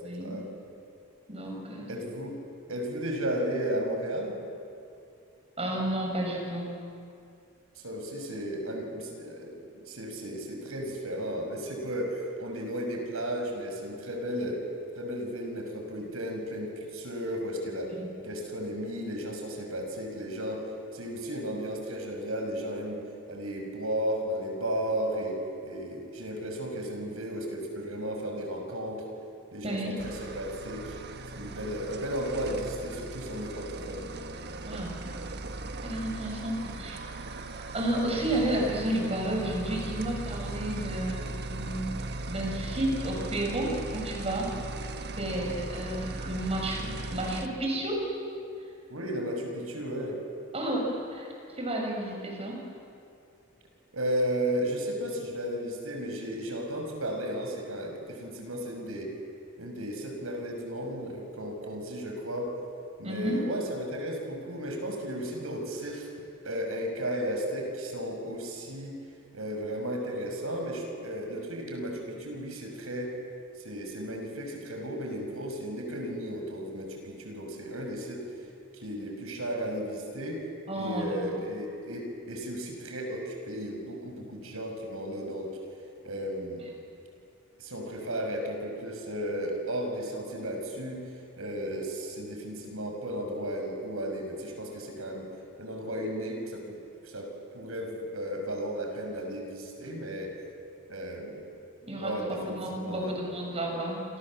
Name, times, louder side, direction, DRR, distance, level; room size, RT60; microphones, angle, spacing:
voice 1, 0.0-0.4 1.3-1.9 5.6-6.7 17.9-18.1 29.6-30.0 34.7-35.0 35.8-37.0 37.5-41.9 42.3-44.5 45.2-48.1 50.5-52.6 63.0-63.4 80.7-81.3 101.8-102.2 102.5-104.0, right 1 dB, 30° right, 0 dB, 6.8 m, -32 dB
voice 2, 1.9-2.4 2.7-4.4 7.7-14.6 15.0-17.9 18.2-20.6 20.9-23.0 23.3-29.1 29.5-31.0 31.3-34.1 48.9-50.2 53.9-59.1 59.6-62.5 63.0-66.1 66.4-69.0 69.3-73.1 73.6-78.2 78.8-80.4 80.8-85.5 86.0-86.7 87.6-91.1 91.4-95.3 95.6-96.7 97.0-97.3 97.5-100.3 100.9-101.4 102.0-103.1, equal, 85° right, 2 dB, 6.2 m, -34 dB
sound 1, 30.0-47.5, right 2 dB, 55° right, 1.4 m, -38 dB
28.0 x 27.5 x 7.7 m, 2.5 s
head